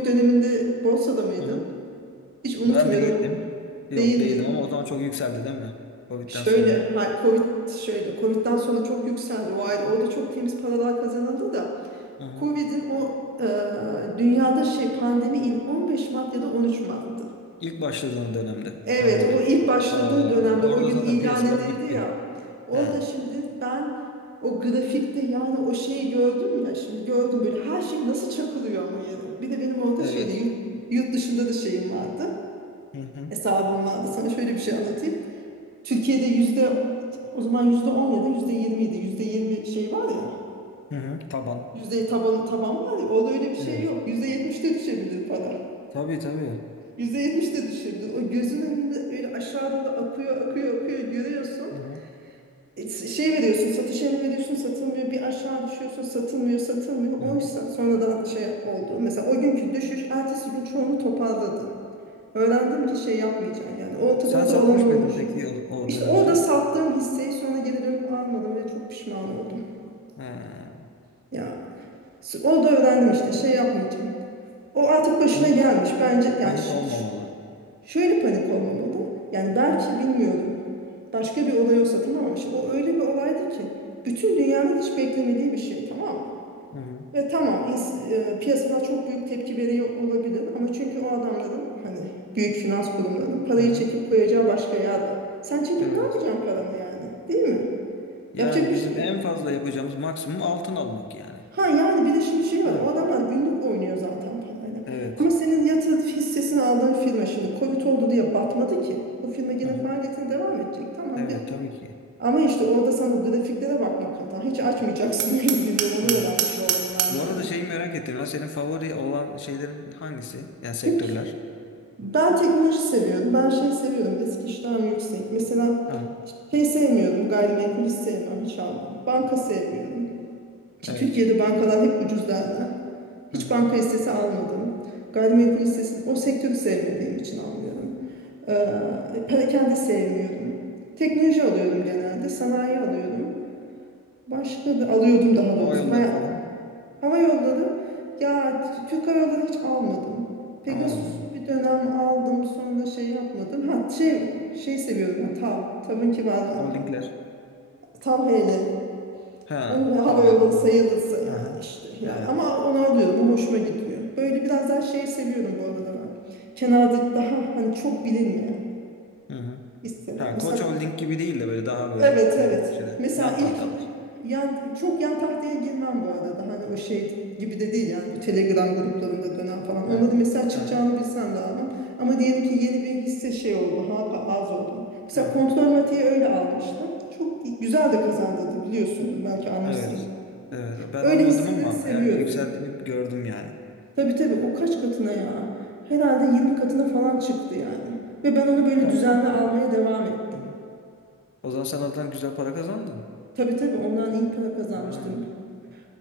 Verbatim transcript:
döneminde borsada Hı hı. mıydın? Hiç Ben de unutmuyorum. girdim. Yok Değil değildim ama o zaman çok yükseldi değil mi? Covid'den sonra. Şöyle, ha, Covid şöyle, Covid'den sonra çok yükseldi. O ayrı, orada çok temiz paralar kazanıldı da. Hı hı. Covid'in o e, dünyada şey pandemi ilk on beş Mart ya da on üç Mart'tı. İlk başladığın dönemde. Evet, o ilk başladığı Aa, dönemde o orada gün zaten ilan piyasalar edildi ya. gitti. He. Orada şimdi ben o grafikte yani o şeyi gördüm ya şimdi gördüm böyle her şey nasıl çakılıyor ama yere. Bir de benim orada şeyde Evet. yurt, yurt dışında da şeyim vardı. Hı hı. Hesabım vardı. Sana şöyle bir şey anlatayım. Türkiye'de yüzde o zaman yüzde on ya da yüzde yirmiydi. Yüzde yirmi şey var ya. Hı hı. Taban. Yüzde taban taban var ya. Orada öyle bir şey Evet. yok. Yüzde yetmişte düşebilir para. Tabii tabii. Yüzde yetmişte düşebilir. O gözünün önünde öyle aşağıda da akıyor akıyor akıyor görüyorsun. Hı hı. E, Şey veriyorsun, satış emri veriyorsun, satılmıyor. Bir aşağı düşüyorsun, satılmıyor, satılmıyor. Hı hı. Oysa sonradan şey oldu. Mesela o günkü düşüş ertesi gün çoğunu toparladı. Öğrendim ki şey yapmayacaksın yani. Ortada Sen satmış dolan mıydın olmuş. peki o, o İşte orada dönemde? sattığım hisseyi sonra geri dönüp almadım ve çok pişman oldum. He. Ya s- orada öğrendim işte şey yapmayacağım. O artık başına Panik, gelmiş bence yani panik ş- ş- olmamalı. şöyle panik olmamalı. Yani belki bilmiyorum. Başka bir olay olsa tamam ama işte o öyle bir olaydı ki bütün dünyanın hiç beklemediği bir şey tamam mı? Hı hı. Ve tamam ins- e, piyasalar çok büyük tepki veriyor olabilir ama çünkü o adamların hani büyük finans kurumlarının Hı parayı hı. çekip koyacağı başka yer var. Sen çekip ne Evet. yapacaksın paranı yani? Değil mi? Yapacak Yani bir bizim şey yok. en fazla yapacağımız maksimum altın almak yani. Ha yani bir de şimdi şey var. O Evet. adamlar günlük oynuyor zaten parayla. Evet. Ama senin yatırım hissesini aldığın firma şimdi Covid oldu diye batmadı ki. Bu firma Hı yine hı. faaliyetine devam edecek. Tamam bir Evet tabii ki. ama işte orada sana grafiklere bakmak hata. Hiç açmayacaksın gibi gidiyor. Onu öğrenmiş oldum Bu yani. arada şeyi merak ettim. Ya senin favori olan şeylerin hangisi? Yani sektörler. Ben teknoloji seviyorum. Ben şey seviyorum. Risk iştahım yüksek. Mesela Ha. şey sevmiyorum. Gayrimenkul hiç sevmem. Hiç almam. Banka sevmiyorum. Ki Evet. Türkiye'de bankalar hep ucuz derler. Hı Hiç hı. banka hissesi almadım. Gayrimenkul hissesi o sektörü sevmediğim için almıyorum. Ee, perakende sevmiyorum. Teknoloji alıyorum genelde. Sanayi alıyorum. Başka da alıyordum daha Hava doğrusu. yolları Bayağı. falan. Hava yolları ya Türk Hava Yolları hiç almadım. Pegasus Aa. bir dönem aldım sonra şey yapmadım. Ha şey şey seviyorum ben TAV. TAV'ın ki var. Holdingler. TAV hele. Onun Ha. hava yolu Tamam. sayılırsa Hı yani hı. işte. Yani Evet. ama onu alıyorum. O hoşuma gidiyor. Böyle biraz daha şey seviyorum bu arada ben. Kenarda daha hani çok bilinmeyen Hı hı. hisseler. Ha, Koç Mesela Holding gibi değil de böyle daha böyle evet evet. şeyler. Mesela Yan ilk tahtalar. yan çok yan tahtaya girmem bu arada. Hani o şey gibi de değil yani. Bu Telegram gruplarında dönen falan. Evet. Onları mesela Evet. çıkacağını bilsem de almam. Ama diyelim ki yeni bir hisse şey oldu. Halka az oldu. Mesela Evet. kontrol matiği öyle almıştım. Çok güzel de kazandırdı biliyorsun. Belki almışsın. Evet. Evet. Ben Öyle almadım hisseleri ama yani seviyorum. yükseldiğini gördüm yani. Tabii tabii o kaç katına ya? Herhalde yirmi katına falan çıktı yani. Ve ben onu böyle düzenli almaya devam ettim. O zaman sen oradan güzel para kazandın. Tabii tabii ondan iyi para kazanmıştım. Ha.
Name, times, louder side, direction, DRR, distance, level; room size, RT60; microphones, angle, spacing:
voice 1, 0.0-1.7 2.4-3.2 4.0-4.5 6.3-11.7 12.4-13.1 13.4-17.3 18.9-22.1 22.7-23.9 24.4-30.6 30.9-32.4 33.3-35.2 35.8-36.8 37.3-40.3 41.7-45.6 47.0-51.7 52.8-61.7 62.3-65.1 65.9-69.7 71.3-71.6 72.2-74.2 74.7-76.7 77.9-80.6 81.1-83.7 84.0-86.3 87.1-95.2 95.5-97.7 98.4-99.0 101.5-104.9 105.2-111.4 112.2-117.5 120.9-121.0 122.0-125.8 126.5-130.2 130.8-132.8 133.3-134.8 135.1-137.9 138.4-140.6 141.0-143.3 144.3-146.1 147.0-147.7 148.2-150.3 150.6-151.0 151.3-156.8 158.0-158.7 159.7-166.1 166.6-168.6 169.8-170.6 172.0-172.6 173.0-173.5 174.2-177.1 177.4-190.0 191.0-192.3 194.0-195.5 195.9-200.5 203.4-205.3, right 1 dB, 45° right, 3 dB, 0.6 m, -23 dB
voice 2, 2.7-3.4 3.9-5.8 6.1-6.7 9.8-10.0 12.2-12.5 17.6-19.4 19.9-22.0 22.7-23.0 30.0-30.4 32.9-33.3 40.9-41.7 43.6-43.9 45.9-46.6 51.7-52.0 57.2-57.5 64.3-66.4 70.2-70.9 75.3-75.5 76.4-77.3 86.7-87.1 93.6-93.9 95.8-96.1 98.3-101.4 102.7-102.8 104.9-105.2 109.6-109.9 111.2-111.9 116.0-116.4 117.1-121.3 125.9-126.1 130.8-131.1 133.3-133.6 145.6-146.4 150.7-151.2 156.6-157.1 159.5-159.8 160.1-160.4 161.3-161.6 162.0-162.3 169.3-169.7 170.2-172.5 172.9-173.8 179.9-180.1 180.5-180.8 185.2-185.4 189.6-190.1 190.5-193.5 198.8-199.0 200.3-200.5 201.4-203.1 204.7-205.3, left 4 dB, 55° left, 8 dB, 0.4 m, -30 dB
Hammer, 115.2-117.3, right 8 dB, 90° right, 0.6 m, -26 dB
8.4 x 6.2 x 3.3 m, 2.3 s
head